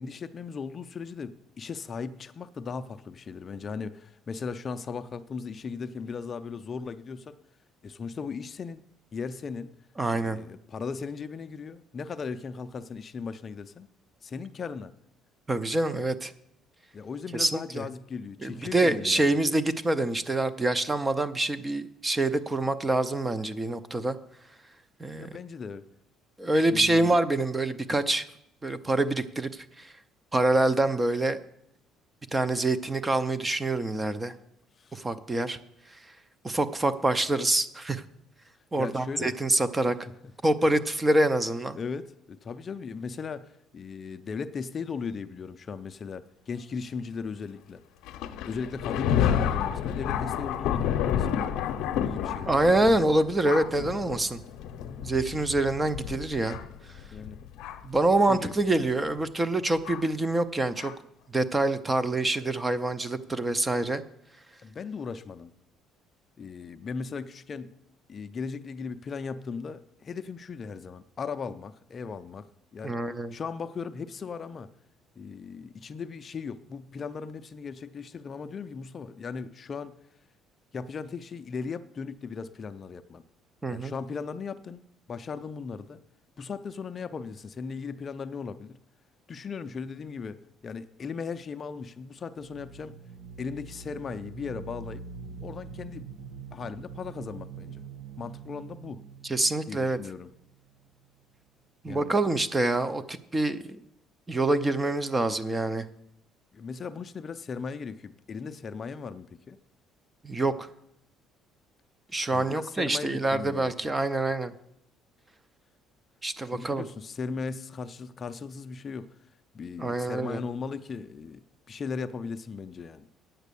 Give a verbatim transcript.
işletmemiz olduğu sürece de işe sahip çıkmak da daha farklı bir şeydir bence. Hani mesela şu an sabah kalktığımızda işe giderken biraz daha böyle zorla gidiyorsak e sonuçta bu iş senin, yer senin, Aynen. e, para da senin cebine giriyor. Ne kadar erken kalkarsan işinin başına gidersen senin karına. Tabii canım, evet. Ya o yüzden biraz daha Kesinlikle. cazip geliyor, Bir çekiyor de kendini yani. şeyimizde gitmeden işte artık yaşlanmadan bir şey bir şeyde kurmak lazım bence bir noktada. Ya bence de Öyle bir şeyim var e, benim, böyle birkaç böyle para biriktirip paralelden böyle bir tane zeytinlik almayı düşünüyorum ileride. Ufak bir yer. Ufak ufak başlarız. ya Oradan şöyle zeytin satarak kooperatiflere en azından. evet e, tabii canım mesela e, devlet desteği de oluyor diye biliyorum şu an mesela genç girişimciler özellikle. Özellikle kadın girişimciler mesela devlet desteği olduğunu biliyorum mesela. İyi bir şey. Aynen aynen, olabilir, evet, neden olmasın. Zeytin üzerinden gidilir ya. Yani Bana o çünkü mantıklı geliyor. Öbür türlü çok bir bilgim yok yani. Çok detaylı tarla işidir, hayvancılıktır vesaire. ben de uğraşmadım. E, ben mesela küçükken e, gelecekle ilgili bir plan yaptığımda hedefim şuydu her zaman. Araba almak, ev almak. Yani Aynen. şu an bakıyorum hepsi var ama e, içimde bir şey yok. Bu planlarımın hepsini gerçekleştirdim ama diyorum ki Mustafa yani şu an yapacağın tek şey ileriye dönük de biraz planlar yapman. Hı Yani hı. şu an planlarını yaptın. Başardın bunları da. Bu saatten sonra ne yapabilirsin? Seninle ilgili planlar ne olabilir? Düşünüyorum şöyle dediğim gibi. Yani elime her şeyimi almışım. Bu saatten sonra yapacağım. Elimdeki sermayeyi bir yere bağlayıp oradan kendi halimde para kazanmak bence. Mantıklı olan da bu Kesinlikle, diye evet. düşünüyorum. Yani Bakalım işte ya. O tip bir yola girmemiz lazım yani. mesela bunun için de biraz sermaye gerekiyor. Elinde sermayen var mı peki? Yok. Şu an Ya biraz yok da işte sermaye ileride biriktirmen belki, gerekiyor. aynen aynen. İşte Çünkü bakalım. biliyorsun sermayesiz karşılık, karşılıksız bir şey yok. Bir Aynen sermayen öyle. olmalı ki e, bir şeyler yapabilesin bence yani.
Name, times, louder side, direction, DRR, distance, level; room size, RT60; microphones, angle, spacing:
voice 1, 0.0-7.4 7.8-8.8 9.1-9.7 10.1-13.9 14.2-14.9 16.9-19.4 25.2-25.9 26.7-27.2 34.8-35.0 38.8-39.4 41.7-47.8 48.5-51.5 52.0-52.6 57.1-57.4 58.3-58.5 64.6-65.5 66.4-67.7 68.1-72.5 72.7-73.0 73.3-74.7 75.2-80.0 80.7-83.2 83.7-86.0 86.4-88.8 89.3-93.0 93.4-95.0 95.4-96.1 96.5-97.8 98.2-99.0 99.7-100.3 101.8-102.1 106.5-109.6 112.3-113.9 116.5-119.1 119.5-123.1, left 5 dB, 30° left, 10 dB, 0.4 m, -37 dB
voice 2, 10.0-10.4 15.5-16.3 17.3-17.6 18.4-24.2 25.0-25.3 26.4-28.2 28.6-29.9 30.3-31.4 32.3-34.3 34.9-35.6 36.4-38.0 38.7-39.9 40.4-41.8 52.5-54.4 55.0-56.6 57.8-60.9 61.3-64.0 72.8-73.3 83.6-83.9 99.2-100.0 101.8-103.8 104.3-105.9 110.2-110.7 112.1-114.5 116.2-116.9 119.8-120.4, right 2 dB, 15° right, 13 dB, 0.5 m, -26 dB
Thunder, 48.1-58.0 58.7-58.8 59.9-60.0 60.8-60.9, left 9 dB, 75° left, 0.7 m, -30 dB
sound 1, 92.4-101.0, right 5 dB, 65° right, 0.6 m, -44 dB
9.1 x 7.2 x 6.8 m, 0.77 s
cardioid pair, 135°, 0 cm